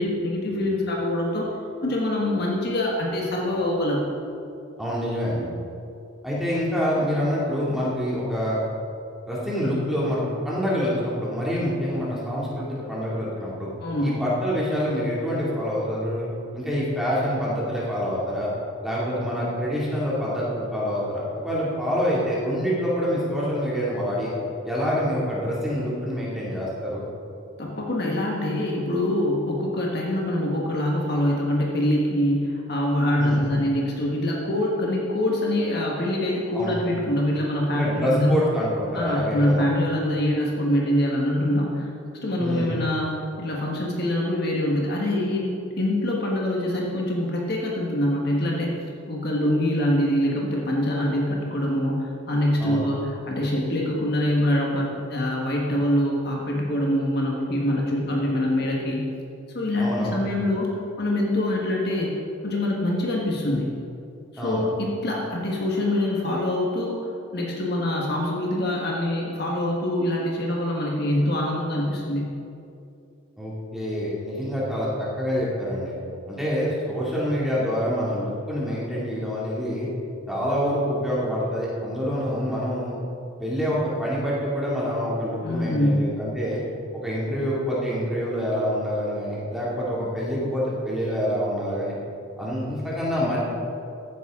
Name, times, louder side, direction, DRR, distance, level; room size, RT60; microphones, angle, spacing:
voice 1, 0.0-1.5 1.8-4.0 13.8-14.1 27.6-38.4 38.9-41.9 42.2-48.7 49.1-59.0 59.5-62.2 62.4-63.7 64.3-72.3 85.4-86.1, left 1 dB, 50° left, -2 dB, 1.4 m, -24 dB
voice 2, 4.8-5.5 6.2-8.6 9.3-13.7 14.0-18.5 18.8-24.3 24.6-27.0 33.2-33.4 36.5-36.8 37.7-39.7 42.4-42.9 52.6-52.8 59.8-60.2 64.3-64.6 73.4-75.9 76.3-79.9 80.3-82.9 83.4-86.6 86.9-92.0 92.4-93.4, equal, ahead, -8 dB, 2.5 m, -26 dB
14.5 x 9.4 x 3.7 m, 2.6 s
head